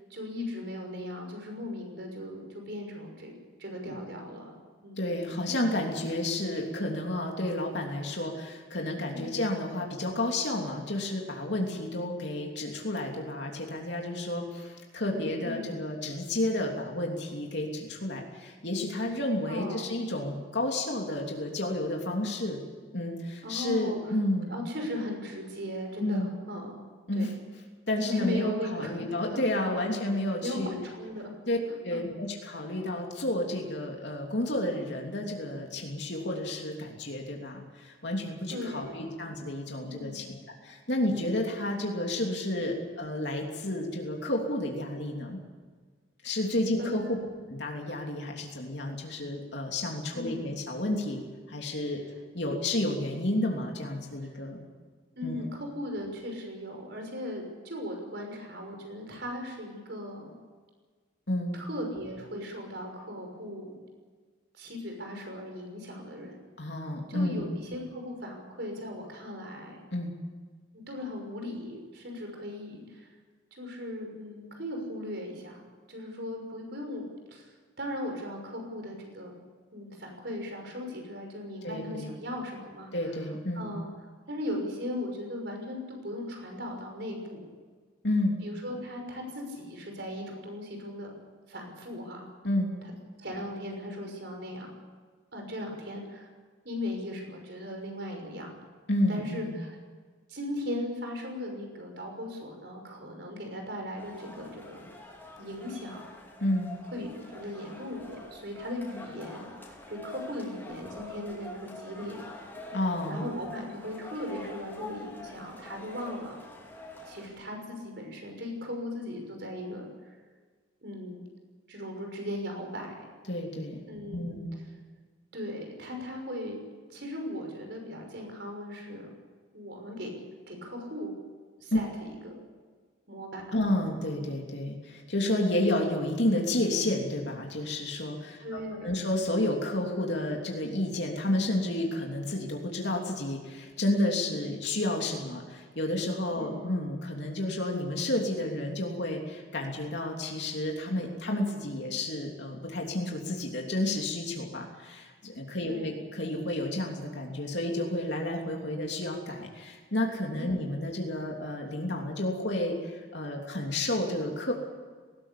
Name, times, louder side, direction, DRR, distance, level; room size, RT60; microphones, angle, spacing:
voice 1, 0.1-3.3 3.6-4.6 4.8-5.0 9.1-9.4 15.1-15.8 19.5-19.9 23.4-24.1 24.5-26.8 27.1-27.2 28.0-29.8 30.4-31.3 31.9-32.1 38.5-39.0 39.8-40.2 46.2-46.3 46.8-47.3 50.1-50.5 55.2-60.3 61.5-63.8 64.5-66.8 67.1-69.8 70.7-73.1 73.5-75.6 75.9-77.5 77.8-79.3 79.7-83.2 83.5-83.9 84.3-87.5 88.4-91.1 91.5-92.3 93.2-94.7 95.3-96.3 96.6-98.5 99.1-99.8 100.3-104.8 105.4-106.0 106.9-112.2 113.1-116.4 117.0-120.1 120.8-121.2 121.7-123.1 123.9-124.4 125.3-126.6 126.9-129.1 129.5-130.1 130.5-131.1 131.6-132.4 133.1-133.6 138.4-139.0 146.3-146.7 155.7-156.0 160.4-160.6, left 1 dB, 60° right, 3 dB, 6.0 m, -38 dB
voice 2, 5.0-22.6 22.9-24.5 26.0-26.3 27.1-27.4 27.9-30.7 31.5-31.6 31.8-45.4 46.2-47.2 47.5-52.0 52.3-54.6 55.2-55.4 61.3-61.6 66.6-67.5 69.9-70.1 81.6-82.1 82.9-83.7 88.0-88.4 92.4-92.7 98.9-99.5 106.4-106.7 112.7-113.2 123.3-124.5 131.7-131.8 133.5-164.5, left 1 dB, 60° left, 0 dB, 3.2 m, -31 dB
sound 1, 104.0-117.3, left 2 dB, 10° left, 4.2 m, -46 dB
19.5 x 19.0 x 8.5 m, 1.5 s
head